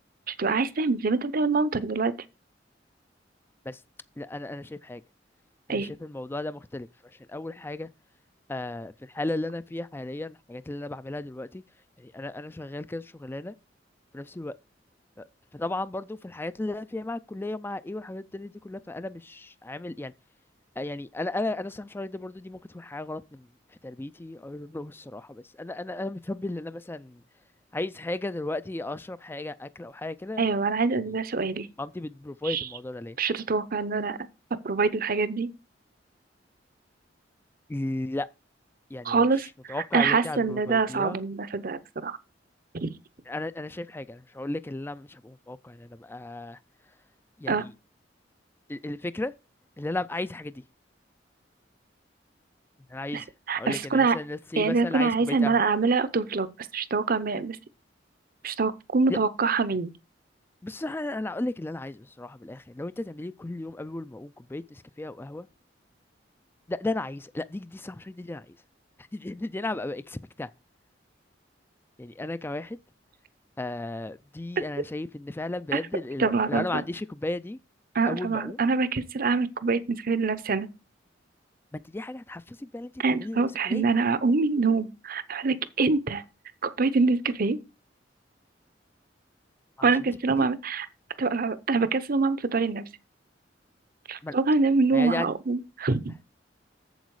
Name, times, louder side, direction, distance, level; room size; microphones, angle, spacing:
voice 1, 0.3-2.1 5.7-5.9 30.4-31.7 32.4-32.6 33.2-34.2 34.6-35.5 39.0-42.2 42.8-42.9 47.5-47.7 53.1-54.2 54.6-56.5 56.7-57.6 58.4-59.9 75.7-75.8 76.2-76.8 77.9-80.7 83.0-86.2 86.6-87.6 89.8-90.9 91.2-92.9 94.1-96.2, right 4 dB, 50° right, 0.8 m, -25 dB
voice 2, 4.2-5.0 5.7-7.9 8.5-11.6 12.0-13.5 14.1-14.6 15.2-15.3 15.5-20.1 20.8-23.5 23.8-27.2 27.7-30.4 31.8-33.2 37.7-38.3 38.9-39.2 39.7-41.2 43.3-46.6 47.4-47.7 48.7-49.3 49.8-50.6 52.9-53.3 53.5-55.6 59.1-59.2 60.6-65.5 66.7-68.6 69.0-70.5 72.0-72.8 73.6-77.6 78.0-78.6 81.7-83.9 89.8-89.9 90.4-90.5 94.2-94.4 94.9-95.3, left 2 dB, 10° left, 0.4 m, -35 dB
8.0 x 7.4 x 4.8 m
head